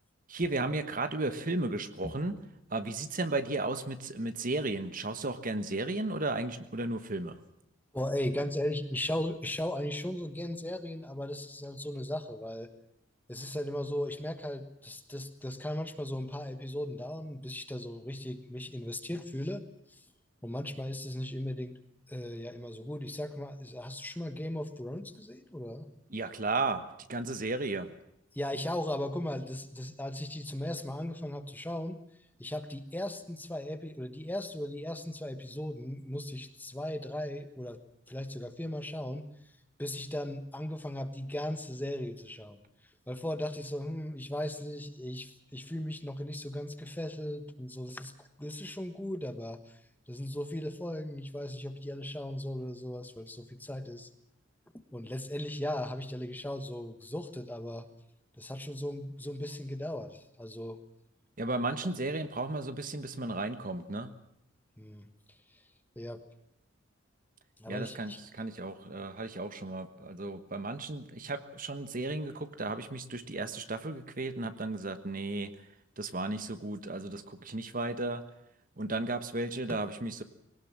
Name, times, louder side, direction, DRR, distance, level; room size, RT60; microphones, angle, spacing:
voice 1, 0.3-2.4 2.7-7.4 26.1-26.8 27.1-27.9 61.4-64.1 67.7-75.5 76.0-78.2 78.8-80.2, right 2 dB, 40° right, 11 dB, 1.3 m, -34 dB
voice 2, 7.9-12.7 13.3-19.6 19.9-20.0 20.4-21.8 22.1-25.9 28.3-32.0 32.4-37.8 38.1-39.5 39.8-42.6 43.1-49.8 50.1-54.1 54.9-57.9 58.4-60.8 64.8-65.6 66.0-66.2 67.6-68.2 79.7-79.8, left 1 dB, 10° left, 10 dB, 1.3 m, -37 dB
20.5 x 18.5 x 7.3 m, 0.77 s
head